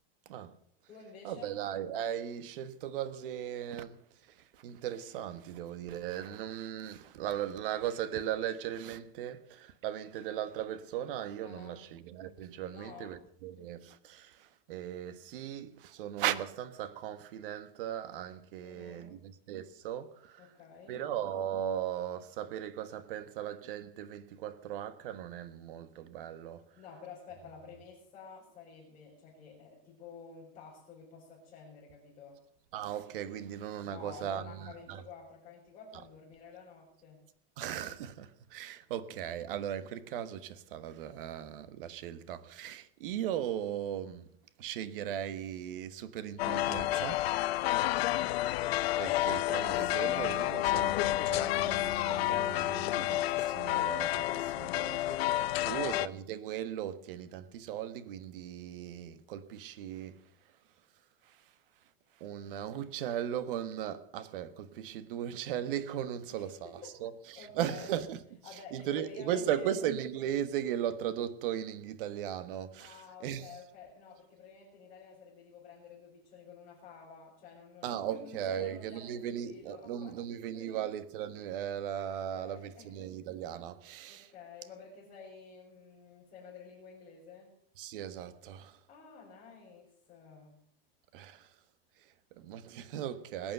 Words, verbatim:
Ah, Tu vabbè, invece? dai, hai scelto cose interessanti, devo dire. Non- La, la cosa della leggere in mente, la mente dell'altra persona, io non la Eh, sceglierei principalmente no. perché eh, sì, sono abbastanza confident anche di Mm, me stesso, ok. però sapere cosa pensa la gente ventiquattro acca non è molto bello. No, però aspetta, la premessa sarebbe, cioè che è tipo un tasto che posso accendere, capito? Ah, ok, quindi non una No, cosa... non acca ventiquattro, acca ventiquattro è Ah. dormire la notte. Ok, allora in quel caso c'è stata eh, la scelta. Io sceglierei superintelligenza perché tramite quello io posso comunicare con persone diverse. Tu tramite quello ottieni tanti soldi, quindi colpisci un uccello con... Aspetta, colpisci due uccelli con un solo sasso. Ok. Vabbè, In teoria- questo, è questo è praticamente... l'inglese che l'ho tradotto in italiano. Ah, ok, ok. No, perché praticamente in Italia sarebbe tipo prendere due piccioni con una fava, cioè non, non- Ah, ok, non ho che non mi, niente veni- di... non, non mi veniva letteralmente eh, la, la versione Ok. italiana. Ok, ma perché sei, mm, sei madrelingua inglese? Sì, esatto. Ah, nice. Ma- Ok.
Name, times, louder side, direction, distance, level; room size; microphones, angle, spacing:
voice 1, 0.2-0.6 1.2-20.5 20.9-26.7 32.7-35.0 35.9-36.0 37.6-44.3 44.6-47.3 49.0-60.2 61.2-61.5 62.1-66.7 67.0-73.6 77.8-84.3 87.8-88.8 91.1-91.6 92.0-93.5, right 10 dB, 60° right, 1.3 m, -38 dB
voice 2, 0.9-1.6 11.4-11.8 12.6-13.1 18.6-19.2 20.4-21.1 26.8-32.4 33.8-37.2 47.6-48.4 55.4-55.9 66.3-67.0 67.3-67.9 68.4-69.7 72.8-80.8 82.0-83.1 84.1-87.5 88.9-90.6, left 5 dB, 20° left, 4.8 m, -51 dB
sound 1, 46.4-56.1, left 15 dB, 90° left, 0.7 m, -30 dB
20.5 x 8.7 x 6.7 m
supercardioid pair, 175°, 30 cm